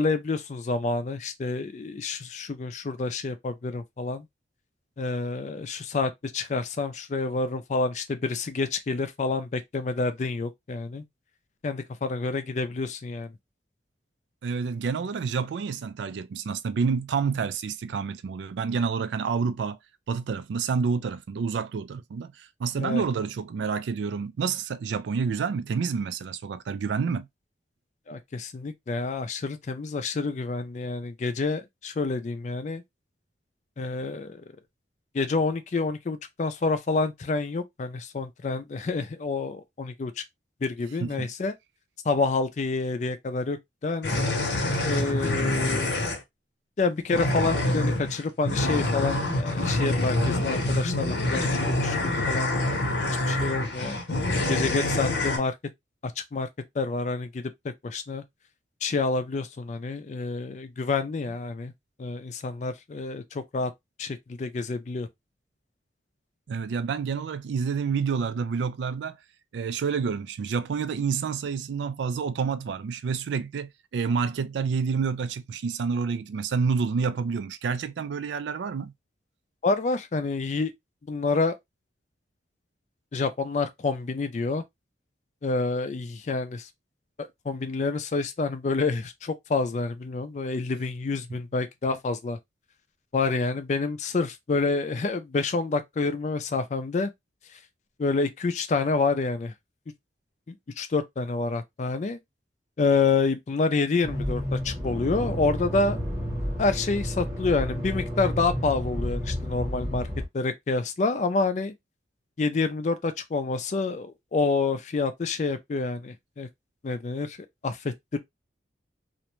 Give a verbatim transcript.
Ayarlayabiliyorsun zamanı. İşte, eee, şu şu gün şurada şey yapabilirim falan. Eee, şu saatte çıkarsam şuraya varırım falan. İşte birisi geç gelir falan bekleme derdin yok yani. Kendi kafana göre gidebiliyorsun yani. Evet, genel olarak Japonya'yı sen tercih etmişsin aslında. Benim tam tersi istikametim oluyor. Ben genel olarak hani Avrupa batı tarafında, sen doğu tarafında, uzak doğu tarafında. Aslında ben de Evet. oraları çok merak ediyorum. Nasıl se- Japonya güzel mi? Temiz mi mesela sokaklar? Güvenli mi? Ya kesinlikle ya aşırı temiz, aşırı güvenli yani. Gece şöyle diyeyim yani. eee, Gece on iki on iki buçuktan sonra falan tren yok. Hani son tren o on iki buçuk bir gibi neyse. Sabah altı yediye kadar yok. Yani eee, ya bir kere falan treni kaçırıp hani şey falan e, şehir merkezinde arkadaşlarla tren sürmüşlüğüm falan var. Hiçbir şey oldu yani. Gece geç saatte market açık marketler var hani gidip tek başına bir şey alabiliyorsun hani e, güvenli ya hani E, insanlar e, çok rahat bir şekilde gezebiliyor. Evet, ya ben genel olarak izlediğim videolarda, vloglarda e, şöyle görmüşüm. Japonya'da insan sayısından fazla otomat varmış ve sürekli e, marketler yedi yirmi dört açıkmış. İnsanlar oraya gidip mesela noodle'ını yapabiliyormuş. Gerçekten böyle yerler var mı? Var var hani iyi bunlara Japonlar kombini diyor. E, Yani kombinlerin sayısı da hani böyle çok fazla yani bilmiyorum böyle elli bin yüz bin belki daha fazla var yani. Benim sırf böyle beş on dakika yürüme mesafemde böyle iki üç tane var yani. üç dört tane var hatta hani. Ee, bunlar yedi yirmi dört açık oluyor. Orada da her şey satılıyor yani. Bir miktar daha pahalı oluyor yani işte normal marketlere kıyasla ama hani yedi yirmi dört açık olması o fiyatı şey yapıyor yani. E, ne denir? Affettir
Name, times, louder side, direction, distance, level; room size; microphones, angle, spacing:
voice 1, 0.0-4.3 5.0-11.0 11.6-13.3 22.8-23.0 28.1-32.8 33.8-34.4 35.1-40.2 40.6-41.5 42.0-44.2 44.8-45.9 46.8-52.8 53.3-54.0 54.5-55.6 56.0-56.5 56.8-58.2 58.8-61.7 62.0-63.7 64.0-65.1 79.6-80.7 81.0-81.6 83.1-84.6 85.4-86.7 87.2-92.4 93.1-97.1 97.5-97.6 98.0-99.5 100.5-102.2 102.8-106.0 106.6-110.1 110.3-111.7 112.4-116.5 116.8-117.4 117.6-118.2, left 3 dB, 40° left, 0.3 m, -28 dB
voice 2, 14.4-19.8 20.1-27.3 41.0-41.3 66.5-69.2 69.5-78.9, right 5 dB, 80° right, 0.3 m, -28 dB
sound 1, 44.0-46.2 47.1-55.4, left 1 dB, 75° left, 0.8 m, -26 dB
Accelerating revving vroom, 104.0-110.3, equal, 15° right, 0.9 m, -31 dB
2.5 x 2.1 x 2.9 m
head